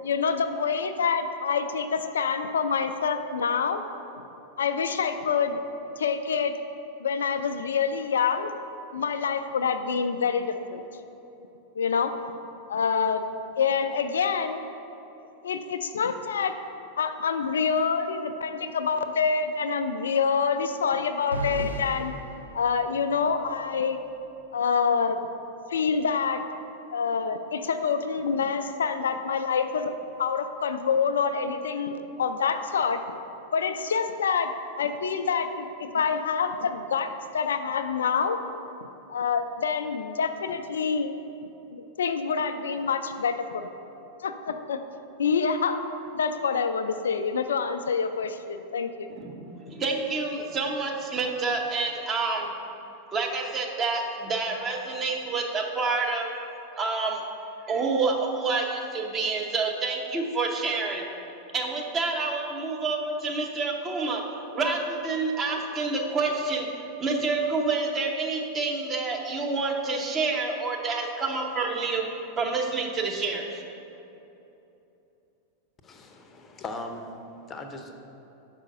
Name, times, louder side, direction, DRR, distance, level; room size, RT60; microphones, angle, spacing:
voice 1, 0.0-3.8 4.6-5.6 6.0-6.6 7.0-8.5 8.9-10.8 11.8-12.2 12.7-13.2 13.6-14.6 15.4-16.5 17.0-22.1 22.5-24.0 24.5-25.2 25.7-26.4 26.9-33.2 33.5-34.5 34.8-38.4 38.8-41.1 41.7-43.7 44.2-44.8 45.2-45.8 46.1-49.1, left 6 dB, 65° left, 9 dB, 0.3 m, -26 dB
sound 1, 21.3-23.5, right 1 dB, 85° right, 0.5 m, -35 dB
voice 2, 49.2-52.5 53.1-56.3 56.8-57.2 57.6-61.0 61.5-64.2 64.5-66.7 67.0-72.0 72.4-73.6, right 3 dB, 25° right, 1 dB, 0.8 m, -28 dB
voice 3, 75.8-77.1 77.5-77.9, left 2 dB, 25° left, 4 dB, 0.6 m, -39 dB
5.2 x 4.9 x 5.4 m, 2.9 s
figure-of-eight pair, 90°, 0 cm